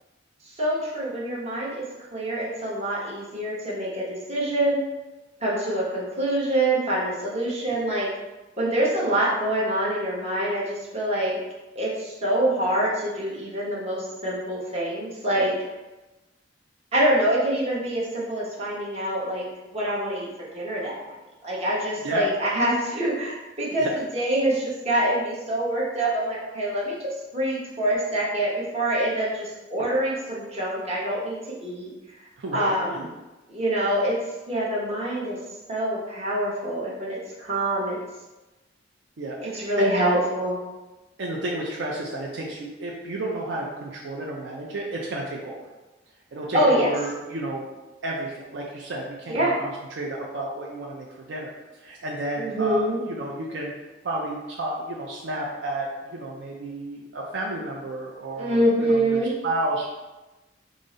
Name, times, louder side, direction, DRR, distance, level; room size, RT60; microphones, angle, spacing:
voice 1, 0.5-1.8 2.1-4.8 5.4-8.1 8.6-11.4 11.7-15.5 16.9-19.4 19.7-20.3 20.5-21.2 21.4-31.9 32.5-33.0 33.5-34.2 34.5-35.4 35.7-38.0 39.4-40.6 46.5-46.9 49.3-49.5 52.3-53.0 58.4-59.3, right 1 dB, 35° right, -6 dB, 0.9 m, -25 dB
voice 2, 32.4-33.0 39.2-40.0 41.2-45.6 46.3-47.6 48.0-53.7 54.0-59.9, right 1 dB, 70° right, -2 dB, 0.5 m, -32 dB
3.7 x 2.1 x 3.8 m, 1.1 s
head